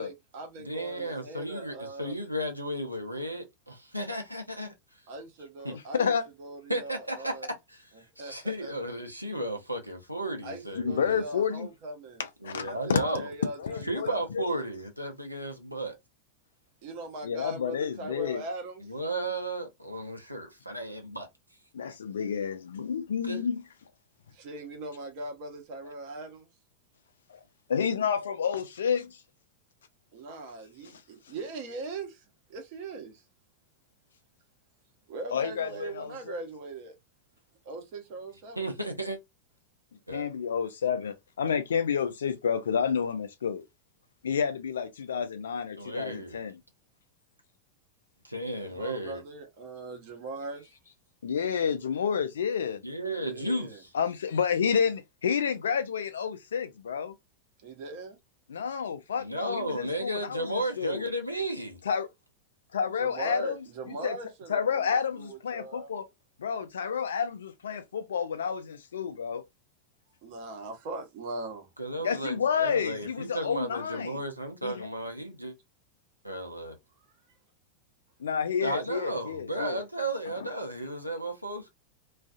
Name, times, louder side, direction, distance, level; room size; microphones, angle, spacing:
voice 1, 0.0-2.2 5.1-7.5 8.2-8.7 10.4-12.2 12.6-14.3 16.8-18.9 24.3-26.5 30.1-32.2 32.5-33.2 35.1-37.0 37.6-38.7 48.6-50.7 53.2-53.8 57.6-58.2 63.0-65.9 70.2-71.7 72.1-72.3, right 2 dB, 45° right, 0.9 m, -40 dB
voice 2, 0.6-4.7 5.6-5.7 6.7-7.4 7.7-11.2 12.4-13.3 13.8-16.0 18.8-21.3 23.2-23.4 38.6-39.2 40.1-40.3 45.8-46.4 48.2-49.2 52.8-53.9 59.2-61.8 71.8-75.5 76.2-76.8 78.6-81.7, right 1 dB, 90° right, 0.6 m, -34 dB
voice 3, 10.8-11.7 12.2-13.0 13.6-14.1 14.3-14.6 17.2-18.4 21.7-23.6 27.3-27.4 27.7-29.2 35.3-36.4 40.1-43.6 44.2-46.6 51.2-52.8 53.9-57.1 58.5-61.0 61.9-62.1 62.7-64.2 64.5-66.1 66.4-69.4 72.0-74.2 74.6-74.9 78.2-79.8 80.4-80.5, left 7 dB, 65° left, 0.5 m, -30 dB
2.4 x 2.4 x 2.3 m
figure-of-eight pair, 90°, 0 cm